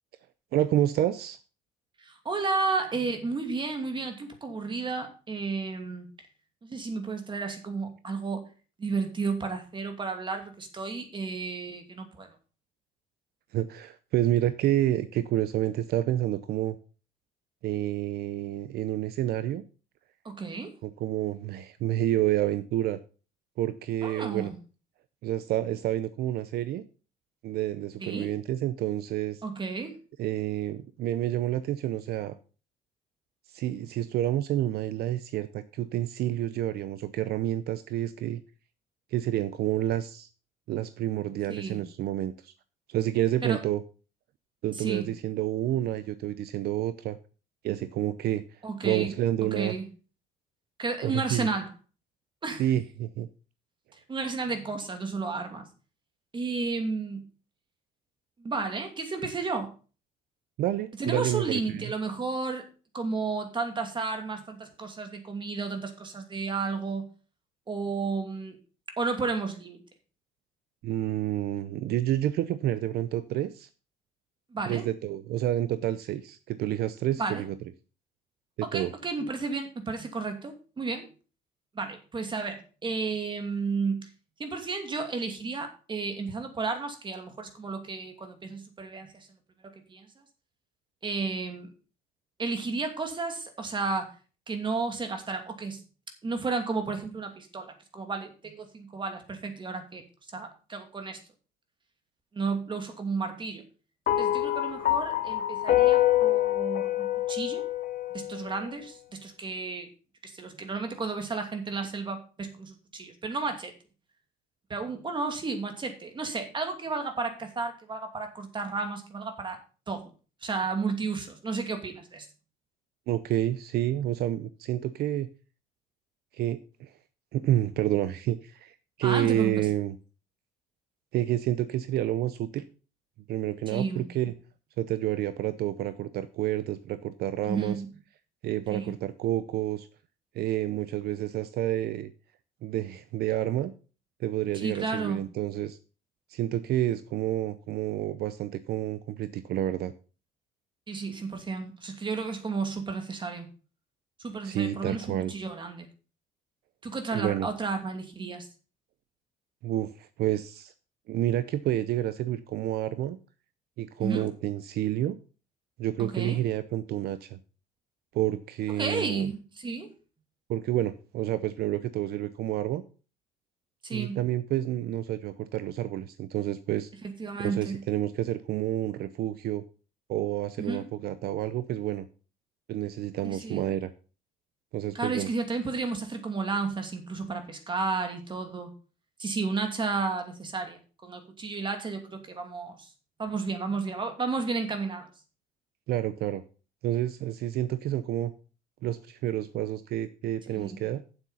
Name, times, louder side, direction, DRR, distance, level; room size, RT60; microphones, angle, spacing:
voice 1, 0.5-1.4 13.5-16.8 17.6-19.6 20.8-23.0 23.6-24.5 25.2-26.8 27.4-29.4 30.2-32.4 33.5-38.4 39.1-40.3 40.7-42.5 42.9-43.8 44.6-47.2 47.6-49.8 51.0-51.5 52.6-53.3 60.6-61.8 70.8-73.7 74.7-77.5 78.6-78.9 123.1-125.3 126.3-126.9 127.3-130.0 131.1-132.6 133.3-134.3 134.8-137.8 138.4-139.9 140.3-142.1 142.6-143.7 144.2-145.8 146.3-149.9 154.4-155.3 157.1-157.5 159.6-160.7 161.1-163.2 163.8-165.2 165.8-167.4 168.1-169.3 170.5-172.8 173.9-176.9 177.4-179.6 180.1-182.1 182.7-183.9 184.7-185.3 195.9-196.4 196.8-198.3 198.8-201.0, right 13 dB, 70° right, 14 dB, 0.7 m, -29 dB
voice 2, 2.0-6.1 6.6-8.4 8.8-12.3 20.2-20.7 24.0-24.5 28.0-28.3 29.4-30.0 41.5-41.8 43.4-43.6 44.8-45.1 48.6-49.1 49.5-49.9 50.8-51.7 52.4-52.6 53.9-55.7 56.3-57.2 58.4-59.7 61.0-62.6 62.9-67.1 67.7-68.6 69.0-69.8 74.5-74.9 77.2-77.4 78.6-81.1 81.7-84.1 84.4-89.3 89.6-90.1 91.0-91.7 92.4-94.1 94.5-95.8 96.2-100.0 100.3-101.2 102.3-103.6 104.2-107.6 108.1-109.9 110.2-113.7 114.7-119.6 119.9-120.0 120.4-122.3 129.0-129.7 133.7-134.0 137.4-137.9 138.7-139.0 144.5-145.2 150.9-153.5 154.2-155.9 156.8-158.5 164.0-164.3 166.0-166.4 168.8-169.9 173.8-174.2 177.2-177.8 180.6-180.9 183.2-183.7 184.9-188.7 189.2-192.9 193.2-195.1 200.5-200.8, right 4 dB, 30° right, 6 dB, 2.6 m, -32 dB
sound 1, 104.1-108.5, left 13 dB, 55° left, 1.5 m, -25 dB
9.0 x 7.9 x 5.6 m, 0.36 s
cardioid pair, 110°, 17 cm